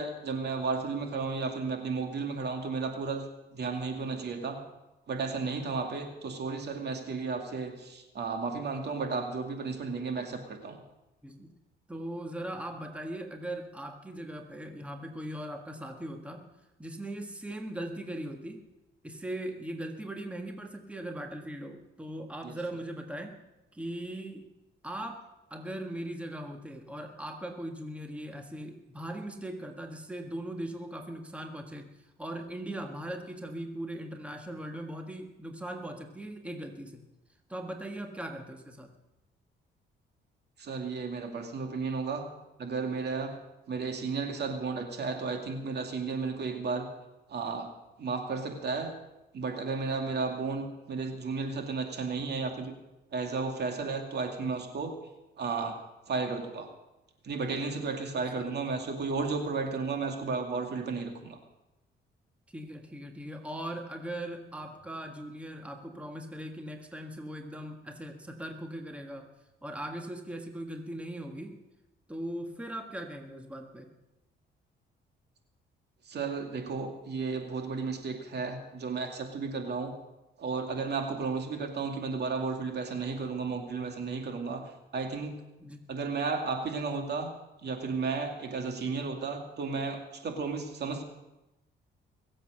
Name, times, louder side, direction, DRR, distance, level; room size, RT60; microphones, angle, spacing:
voice 1, 0.0-3.2 3.5-4.6 5.1-10.8 22.4-22.5 40.6-42.2 42.6-43.3 43.7-46.9 47.3-47.7 48.0-48.9 49.3-52.7 53.1-54.9 55.4-55.8 56.1-56.7 57.2-61.4 76.1-79.9 80.4-85.4 85.9-87.3 87.6-91.0, right 4 dB, 55° right, 4 dB, 2.5 m, -33 dB
voice 2, 11.9-16.5 16.8-18.6 19.0-23.3 23.7-24.5 24.8-25.2 25.5-31.9 32.2-37.0 37.5-38.9 58.1-58.3 62.5-69.3 69.6-71.6 72.1-73.9 85.6-85.8, right 1 dB, 5° right, 3 dB, 1.6 m, -39 dB
22.0 x 8.0 x 6.5 m, 0.97 s
cardioid pair, 90°, 20 cm